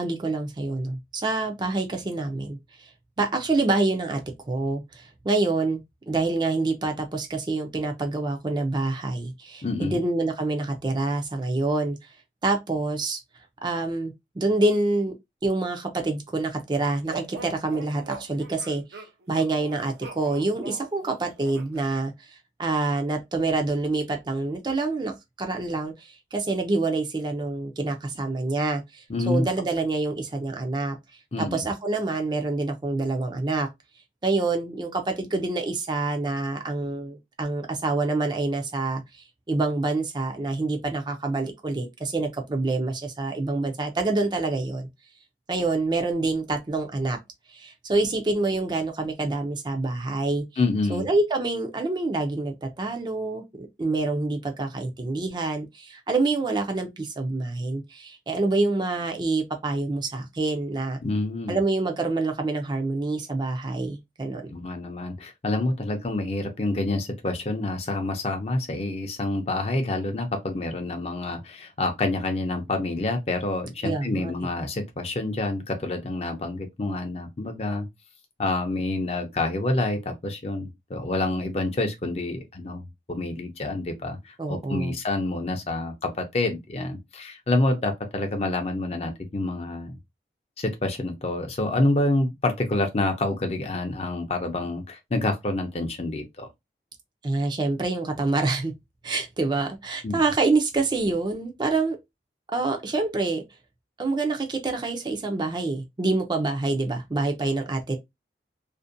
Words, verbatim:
Lagi ko lang sa'yo 'no, sa bahay kasi namin, ba actually bahay 'yun ng ate ko. Ngayon, dahil nga hindi pa tapos kasi yung pinapagawa ko na bahay, eh, Mm. dun muna kami nakatira sa ngayon. Tapos, um, dun din yung mga kapatid ko nakatira, nakikitira kami lahat actually kasi bahay nga 'yun ng ate ko. Yung isa kong kapatid na, ah, na tumira dun lumipat lang nito lang nakaraan lang kasi naghiwalay sila nung kinakasama niya. So, Hmm. dala-dala niya yung isa niyang anak. Tapos Mm. ako naman meron din akong dalawang anak. Ngayon, yung kapatid ko din na isa na ang ang asawa naman ay nasa ibang bansa na hindi pa nakakabalik ulit kasi nagkaproblema siya sa ibang bansa, taga dun talaga yun. Ngayon, meron ding tatlong anak. So, isipin mo yung gaano kami kadami sa bahay. So, Mm. lagi kaming alam mo yung laging nagtatalo, merong hindi pagkakaintindihan, alam mo yung wala ka ng peace of mind? Eh, ano ba yung maipapayo mo sa'kin na alam Hmm. mo yung magkaroon man lang kami ng harmony sa bahay, gano'n? Oo nga naman. Alam mo talagang mahirap yung ganyang sitwasyon na sama-sama sa iisang bahay lalo na kapag meron ng mga, ah, kanya-kanya ng pamilya. Pero Kaya siyempre may nga eh. mga sitwasyon diyan katulad ng nabanggit mo nga na kumbaga, ah, may nagkahiwalay tapos yun, walang ibang choice kundi ano, pumili diyan, 'di ba? O Oo. pumisan muna sa kapatid, 'yan. Alam mo dapat talaga malaman muna natin yung mga sitwasyon na 'to. So, ano bang partikular na kaugalian ang para bang nagkakaroon ng tensyon dito? Ah, siyempre yung katamaran, 'di ba? Hmm. Nakakainis kasi yun. Parang, ah, siyempre, kumbaga nakikitira kayo sa isang bahay, eh. Hindi mo pa bahay, 'di ba? Bahay pa yun ng ate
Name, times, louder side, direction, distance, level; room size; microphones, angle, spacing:
voice 1, 0.0-2.9 3.2-4.2 4.5-5.8 6.1-12.1 12.4-13.2 13.6-15.1 15.4-31.0 31.4-33.7 34.2-44.9 45.5-47.2 47.5-50.4 50.9-61.0 61.5-64.5 73.8-74.3 84.4-84.9 97.2-98.7 99.0-102.0 102.5-103.4 104.0-108.0, right 3 dB, 25° right, 0.4 m, -27 dB
voice 2, 9.6-10.0 29.1-29.4 31.3-31.6 50.6-51.1 61.0-61.6 64.5-77.9 78.4-90.0 90.6-96.5 100.0-100.2, left 2 dB, 35° left, 0.5 m, -27 dB
sound 1, 17.1-21.9, right 4 dB, 80° right, 0.5 m, -41 dB
2.5 x 2.1 x 2.5 m
head